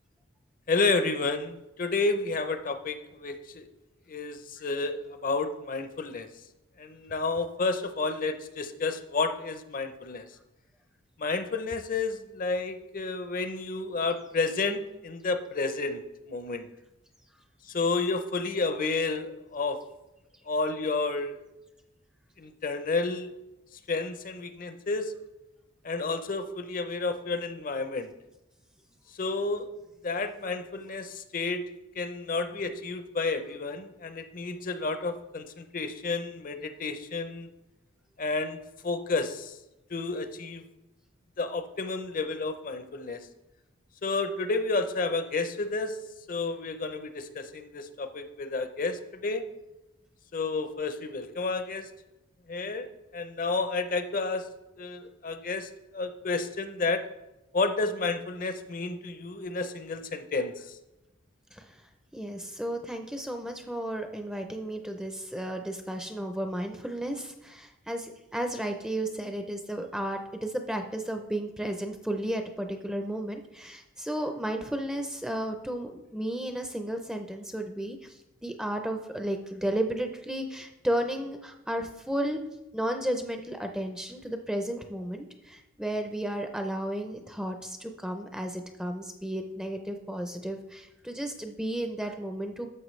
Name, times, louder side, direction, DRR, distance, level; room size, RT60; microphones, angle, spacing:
voice 1, 0.7-3.7 4.1-6.3 6.8-10.3 11.2-16.7 17.7-19.8 20.5-21.4 22.4-23.3 23.9-25.1 25.8-28.1 29.1-29.7 30.0-31.6 31.9-37.5 38.2-39.6 39.9-40.7 41.4-43.3 44.0-46.0 46.3-49.5 50.3-51.9 52.5-52.9 53.1-54.5 54.8-57.0 57.5-60.7, left 3 dB, 40° left, 9 dB, 0.6 m, -31 dB
voice 2, 62.1-78.0 78.4-82.4 82.7-92.7, right 1 dB, 5° right, 5 dB, 0.5 m, -33 dB
11.0 x 7.1 x 3.2 m, 0.98 s
head